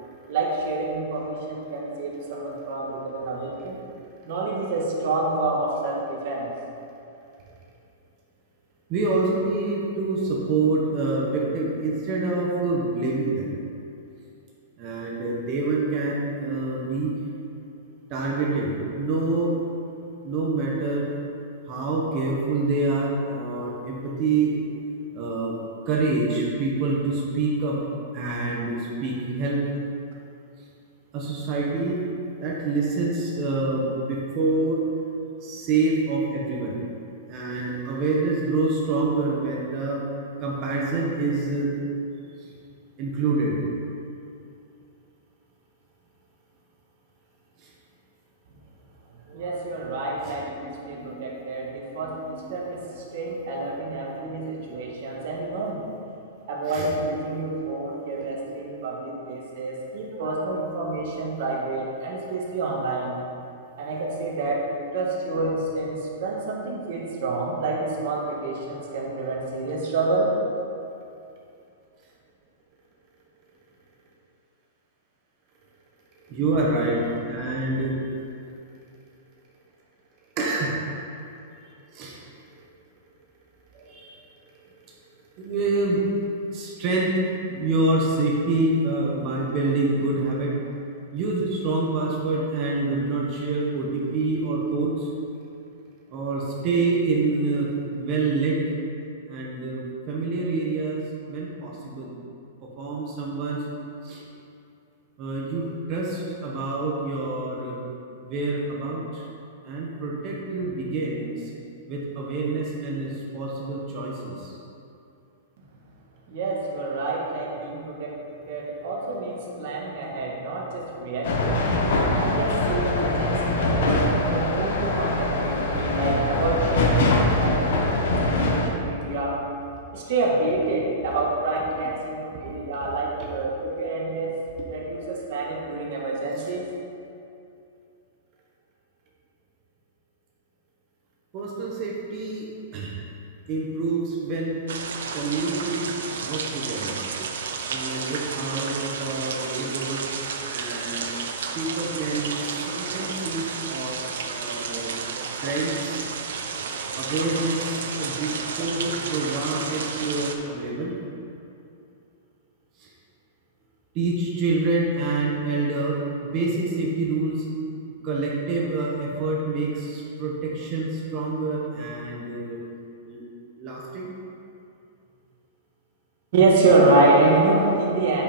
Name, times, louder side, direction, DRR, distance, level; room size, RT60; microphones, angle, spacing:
voice 1, 0.3-3.8 4.2-6.5 49.3-52.8 53.1-55.8 56.5-63.2 63.8-64.7 64.9-70.3 116.3-118.1 118.5-121.6 122.2-129.4 129.9-134.3 134.7-136.6 176.3-178.2, right 2 dB, 55° right, -2 dB, 1.7 m, -26 dB
voice 2, 8.9-13.5 14.8-17.1 18.1-19.5 20.2-21.1 21.7-24.6 25.1-25.6 25.9-27.8 28.1-29.6 31.1-32.0 32.4-34.8 35.4-36.7 37.3-40.0 40.4-41.7 42.4-42.5 43.0-43.6 50.2-51.3 52.0-52.6 56.7-56.9 76.3-78.0 80.4-80.7 81.9-82.2 83.7-84.2 85.4-86.0 86.5-87.1 87.5-90.5 91.1-95.1 96.1-97.7 98.0-98.6 99.3-102.1 102.6-103.6 104.0-104.2 105.2-105.6 105.9-107.8 108.3-109.2 109.7-111.3 111.9-114.5 133.2-133.3 136.4-136.5 141.3-142.4 142.7-142.9 143.5-144.6 145.1-145.9 146.2-147.0 147.7-150.0 150.5-151.0 151.5-154.0 154.3-154.9 155.4-156.0 156.9-161.0 162.8-162.9 163.9-167.4 168.0-172.6 173.1-173.2 173.6-174.1, right 3 dB, 30° right, -3 dB, 1.1 m, -26 dB
sound 1, 121.2-128.7, left 2 dB, 70° left, 1.1 m, -23 dB
sound 2, 144.7-160.3, right 5 dB, 85° right, 0.7 m, -32 dB
8.1 x 5.5 x 4.4 m, 2.6 s
supercardioid pair, 165°, 0 cm